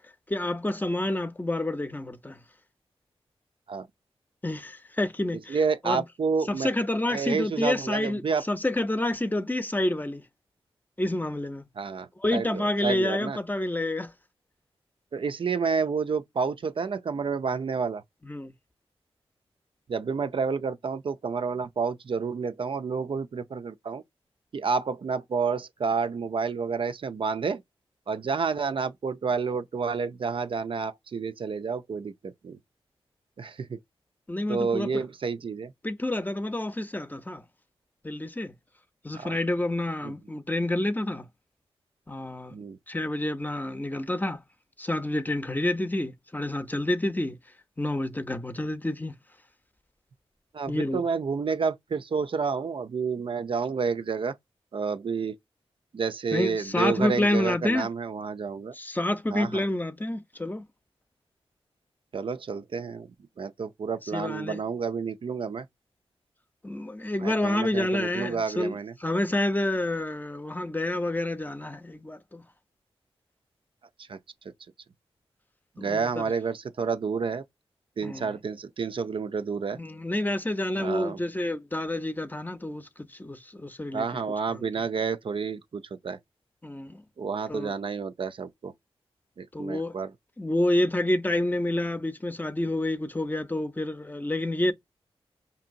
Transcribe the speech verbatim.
कि आपका सामान आपको बार-बार देखना पड़ता है। हाँ। है कि नहीं? इसलिए और आपको मैं सबसे खतरनाक मैं सीट यही होती है सुझाव दूँगा जब साइड भी आप सबसे खतरनाक सीट होती है साइड वाली, इस मामले में। हाँ, कोई साइड टपा के ले साइड मिरर जाएगा, ना, पता भी नहीं लगेगा। तो इसलिए मैं वो जो पाउच होता है ना कमर में बांधने वाला, हुँ। जब भी मैं ट्रैवल करता हूँ तो कमर वाला पाउच जरूर लेता हूँ और लोगों को भी प्रेफर करता हूँ कि आप अपना पर्स, कार्ड, मोबाइल वगैरह इसमें बांधे और जहां जाना आपको, टॉयलेट टॉयलेट जहां जाना है आप सीधे चले जाओ, कोई दिक्कत नहीं। नहीं, मैं तो तो पूरा प ये सही चीज है। पिट्ठू रहता था, मैं तो ऑफ़िस से आता था, दिल्ली से। जैसे हाँ। फ्राइडे को अपना ट्रेन कर लेता था। अ, हम्म, छह बजे अपना निकलता था, सात बजे ट्रेन खड़ी रहती थी, साढ़े सात चल देती थी, नौ बजे तक घर पहुँचा देती थी। हाँ, ये अभी तो रूल मैं घूमने का फिर सोच रहा हूँ। अभी मैं जाऊंगा एक जगह, अभी जैसे नहीं, साथ में देवघर एक प्लान जगह का बनाते हैं, नाम है, वहां जाऊंगा। साथ में कहीं हाँ हाँ, प्लान बनाते हैं, चलो। चलो चलते हैं। मैं तो पूरा इसी प्लान बहाने बनाऊंगा, अभी निकलूंगा मैं एक मैं बार कहीं वहां ना भी कहीं तो जाना है, निकलूंगा अगले सुन महीने। हमें शायद अ, वहां गया वगैरह जाना है एक बार तो। अच्छा अच्छा अच्छा अच्छा। तो गया उधर हमारे घर से थोड़ा दूर है, तीन साढ़े हम्म, तीन सौ तीन सौ किलोमीटर दूर है। हम्म, नहीं वैसे जाना है, वो आ, जैसे दादाजी का था ना, तो उस कुछ उस उससे हाँ रिलेटेड हाँ, कुछ वहाँ काम था। बिना गए थोड़ी कुछ होता है। हम्म, वहाँ तो तो जाना ही होता है सबको, एक तो न वो एक बार। वो ये था कि टाइम नहीं मिला, बीच में शादी हो गई, कुछ हो गया, तो फिर लेकिन ये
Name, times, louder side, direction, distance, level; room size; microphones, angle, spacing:
voice 1, 0.3-2.4 4.4-5.6 5.8-6.0 6.5-10.2 11.0-11.6 12.2-14.1 18.2-18.5 34.3-35.0 35.8-37.4 38.0-38.5 39.0-41.3 42.1-42.5 42.9-44.4 44.8-47.4 47.8-49.1 50.7-51.0 56.3-57.9 58.7-60.6 64.0-64.6 66.6-72.5 75.8-76.2 78.0-78.3 79.7-84.2 84.5-84.7 86.6-87.0 87.5-87.7 89.5-90.0 90.4-94.7, left 1 dB, 15° left, 0.6 m, -28 dB
voice 2, 5.5-6.7 7.1-8.4 11.8-13.4 15.1-18.0 19.9-24.0 24.5-27.6 28.1-32.6 33.4-33.8 34.5-35.7 39.1-39.4 40.0-40.1 42.5-42.8 50.5-54.4 54.7-55.4 55.9-58.7 59.3-59.6 62.1-63.1 63.4-65.7 67.2-68.9 74.0-74.2 75.8-77.4 78.0-79.8 80.8-81.2 83.9-86.2 87.2-88.7 89.4-90.1, right 5 dB, 55° right, 0.4 m, -30 dB
5.2 x 2.8 x 2.6 m
cardioid pair, 60°, 10 cm